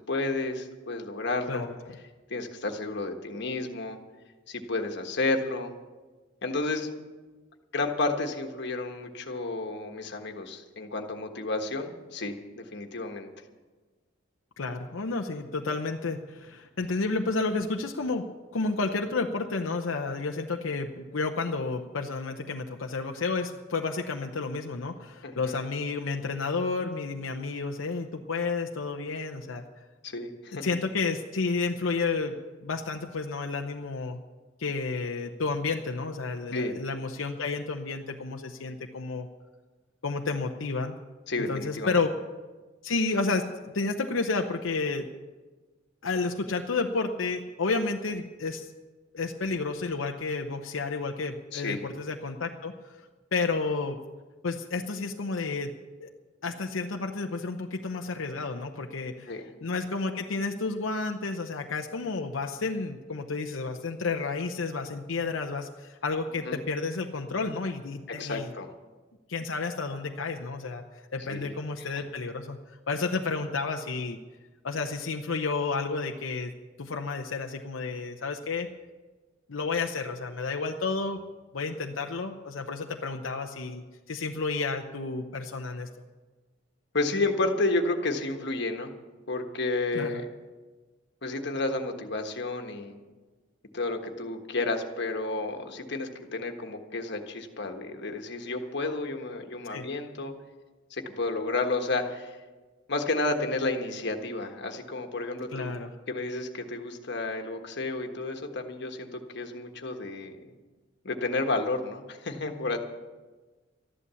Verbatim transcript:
puedes, puedes lograrlo, Claro. tienes que estar seguro de ti mismo, sí puedes hacerlo. Entonces, gran parte sí influyeron mucho mis amigos. En cuanto a motivación, sí, definitivamente. Claro, oh, no, sí, totalmente entendible. Pues, a lo que escucho es como como en cualquier otro deporte, ¿no? O sea, yo siento que yo cuando personalmente que me tocó hacer boxeo es fue básicamente lo mismo, ¿no? Los Ujú. ami mi entrenador, mi mi amigos: "Hey, tú puedes, todo bien", o sea, Sí. siento que sí influye bastante, pues, ¿no? El ánimo que tu ambiente, ¿no? O sea, el el la Sí, emoción que hay en tu ambiente, cómo se siente, cómo cómo te motivan. sí, Entonces, definitivamente. pero sí, o sea, tenía esta curiosidad porque al escuchar tu deporte, obviamente es es peligroso, igual que boxear, igual que, eh, deportes Sí, de contacto, pero, pues, esto sí es como de hasta cierta parte se puede ser un poquito más arriesgado, ¿no? Porque sí, no es como que tienes tus guantes, o sea, acá es como vas en, como tú dices, vas entre raíces, vas en piedras, vas algo que te ujú, pierdes el control, ¿no? Y y te exacto. y quién sabe hasta dónde caes, ¿no? O sea, depende de Sí, cómo esté de peligroso. Por eso te preguntaba si, o sea, si sí influyó algo de que tu forma de ser, así como de, ¿sabes qué? Lo voy a hacer, o sea, me da igual todo, voy a intentarlo. O sea, por eso te preguntaba si, si sí influía tu persona en esto. pues sí, en parte yo creo que sí influye, ¿no? Claro, Porque, pues sí tendrás la motivación y y todo lo que tú quieras, pero sí tienes que tener como que esa chispa de de decir: "Si yo puedo, yo me yo me sí, aviento, sé que puedo lograrlo", o sea, más que nada tener la iniciativa, así como, por ejemplo, tú claro, que me dices que te gusta el boxeo y todo eso, también yo siento que es mucho de de tener valor, ¿no? Por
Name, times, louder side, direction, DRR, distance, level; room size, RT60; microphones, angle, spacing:
voice 1, 0.0-1.7 2.3-4.0 4.5-5.7 6.4-6.9 7.7-13.3 25.2-25.6 30.0-30.6 36.5-36.7 41.3-42.0 51.5-51.9 59.3-59.5 66.4-66.6 68.2-68.7 71.3-71.9 86.9-88.9 89.3-90.3 91.2-93.0 93.7-100.3 100.9-102.4 102.9-105.7 106.1-110.4 111.0-112.8, left 2 dB, 60° left, 5 dB, 1.5 m, -31 dB
voice 2, 14.6-18.2 18.5-29.6 30.6-32.4 32.6-34.2 34.6-39.3 40.0-40.9 41.4-42.1 42.8-45.1 46.0-48.7 49.1-53.1 53.3-54.0 54.4-55.7 56.0-56.1 56.4-59.3 59.6-68.5 69.3-70.8 71.1-74.2 74.6-76.5 76.8-78.7 79.5-81.2 81.5-85.9 89.9-90.1 99.7-99.9 105.5-105.9, left 3 dB, 90° left, 4 dB, 0.8 m, -31 dB
13.5 x 11.0 x 7.0 m, 1.3 s
head